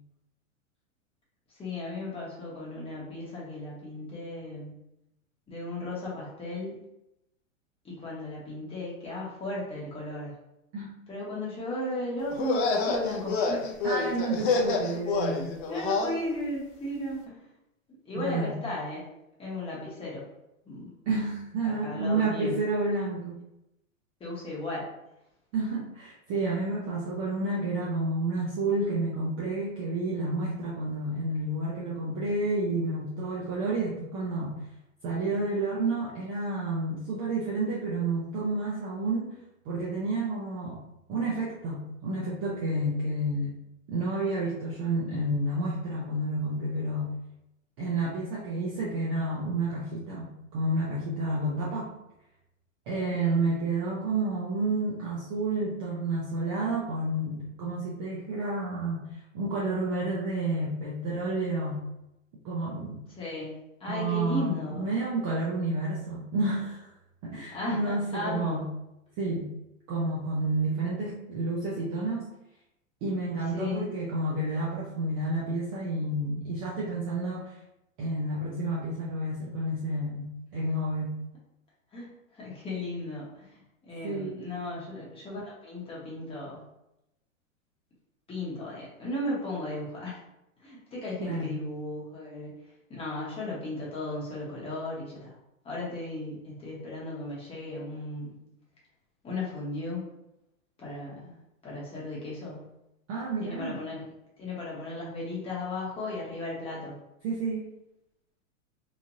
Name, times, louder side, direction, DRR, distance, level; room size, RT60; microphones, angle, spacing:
voice 1, 1.6-4.8 5.5-6.8 7.8-10.3 11.1-13.7 15.7-17.4 18.0-19.0 19.4-20.3 20.7-20.9 21.6-22.5 24.2-25.0 53.1-53.4 63.1-64.8 67.5-68.6 73.5-73.9 81.9-86.7 88.3-90.2 90.6-92.5 92.9-95.3 95.6-98.4 99.2-100.0 100.8-101.3 101.6-102.7 103.4-104.1 104.4-107.0, left 2 dB, 15° left, -6 dB, 0.9 m, -35 dB
sound 1, 12.3-16.2, left 4 dB, 40° left, 0.4 m, -28 dB
voice 2, 13.8-15.5 18.2-18.6 21.1-23.4 25.5-34.6 35.0-39.4 39.7-40.8 41.1-43.6 43.9-47.2 47.8-51.9 52.9-61.9 62.4-63.0 63.9-66.9 67.2-68.7 69.2-69.5 69.9-72.3 73.0-77.6 78.0-81.2 84.0-84.5 91.2-91.7 103.1-103.8 107.2-107.6, right 2 dB, 25° right, -5 dB, 0.4 m, -30 dB
3.0 x 2.5 x 2.6 m, 0.88 s
hypercardioid pair, 135°, 41 cm